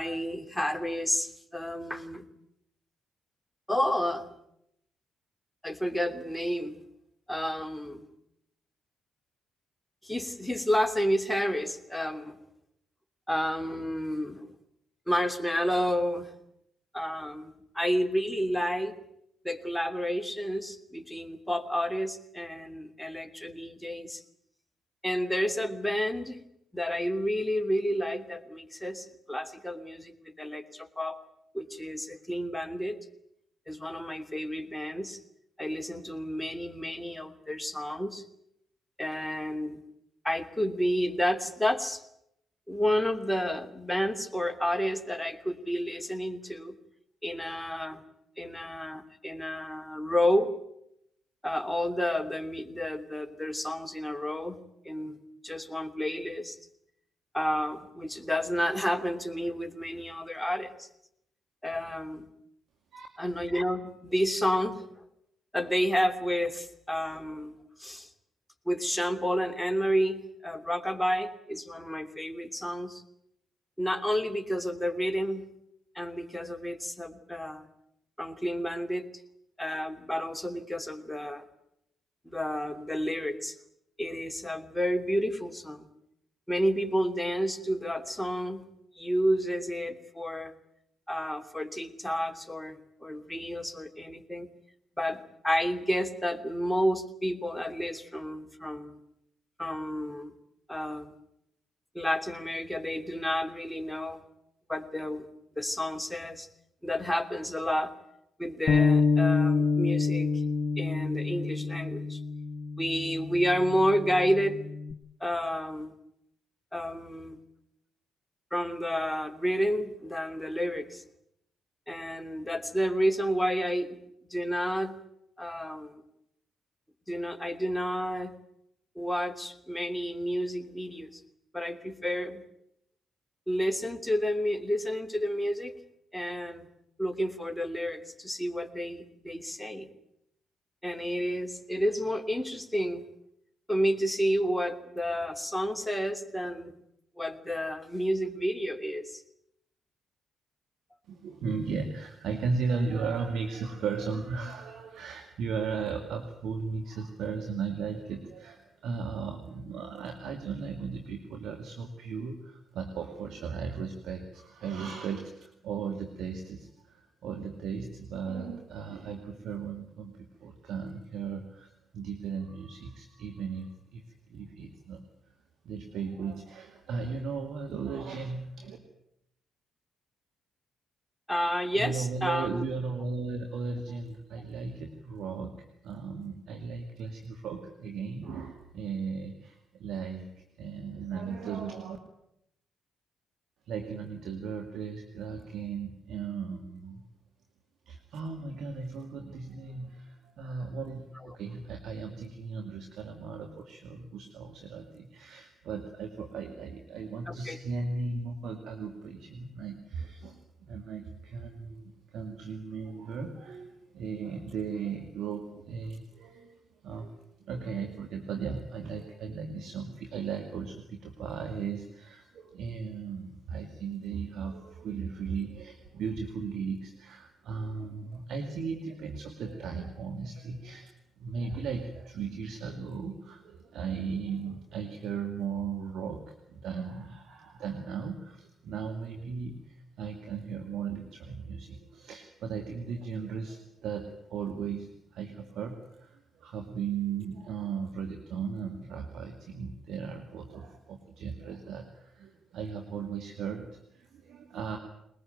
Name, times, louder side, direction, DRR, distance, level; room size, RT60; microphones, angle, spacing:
voice 1, 0.0-2.2 3.7-4.3 5.6-6.8 7.3-8.0 10.0-12.4 13.3-14.5 15.1-16.3 16.9-18.9 19.4-24.2 25.0-26.4 26.7-31.2 31.5-33.0 33.7-35.2 35.6-38.2 39.0-39.8 40.2-42.0 42.7-46.8 47.2-48.0 48.4-50.5 51.4-54.6 54.8-55.2 55.4-56.6 57.3-60.9 61.6-62.3 63.2-64.8 65.5-68.1 68.7-73.0 73.8-75.4 75.9-77.7 78.2-79.0 79.6-81.4 82.2-83.6 84.0-85.9 86.5-88.6 89.0-90.5 91.1-94.5 95.0-99.0 99.6-100.3 100.7-101.1 101.9-104.2 104.7-105.3 105.6-106.5 106.8-107.9 108.4-110.3 110.8-112.2 112.8-114.6 115.2-115.9 116.7-117.4 118.5-121.0 121.9-124.0 124.3-125.0 125.4-126.0 127.1-128.3 128.9-131.2 131.5-132.4 133.5-135.7 136.1-136.7 137.0-139.9 140.8-143.0 143.7-146.7 147.2-149.2 181.3-182.8 207.3-207.6, equal, 5° left, 6 dB, 2.9 m, -30 dB
Bass guitar, 108.7-114.9, left 4 dB, 60° left, 1.1 m, -27 dB
voice 2, 151.1-174.0 174.3-175.0 175.6-178.8 181.7-192.0 193.7-197.0 197.9-216.5 216.8-217.1 217.4-230.9 231.2-254.8, right 5 dB, 70° right, 4 dB, 2.3 m, -36 dB
21.5 x 20.0 x 9.2 m, 0.77 s
hypercardioid pair, 45°, 0 cm